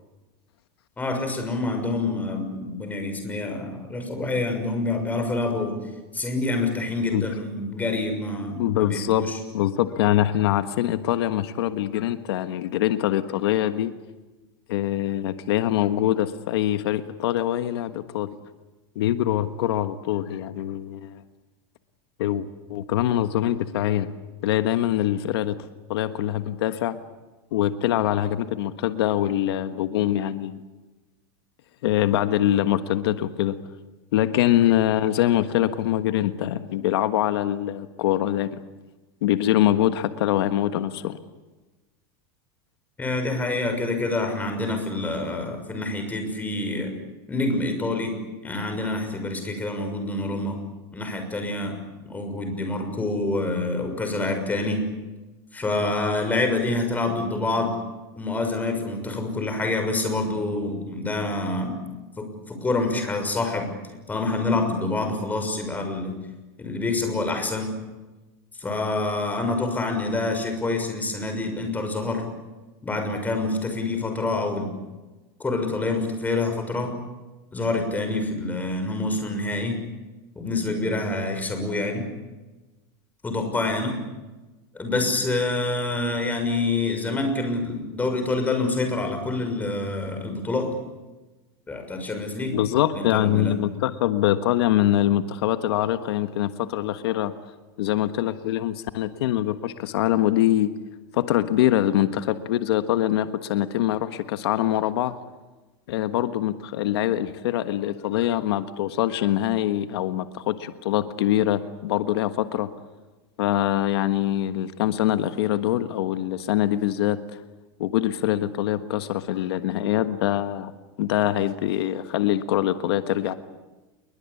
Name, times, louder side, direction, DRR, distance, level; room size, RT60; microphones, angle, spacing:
voice 1, 1.0-5.7 6.1-9.4 43.0-46.9 47.3-48.1 48.4-50.6 50.9-51.8 52.1-54.8 55.5-57.7 58.2-61.7 62.2-63.7 64.1-66.1 66.6-67.7 68.6-72.2 72.8-74.7 75.4-76.9 77.5-79.8 80.3-82.1 83.2-83.9 84.7-90.7 91.7-92.5 92.9-93.5, left 2 dB, 10° left, 5 dB, 6.4 m, -27 dB
voice 2, 8.6-13.9 14.7-18.4 18.9-21.2 22.2-24.1 24.4-25.6 25.9-27.0 27.5-30.6 31.8-33.6 34.1-38.6 39.2-41.2 92.5-97.3 97.8-100.7 101.1-105.2 105.9-112.7 113.4-117.4 117.8-120.7 121.0-123.3, left 12 dB, 85° left, 10 dB, 1.5 m, -24 dB
28.5 x 22.0 x 8.5 m, 1.2 s
supercardioid pair, 145°, 13 cm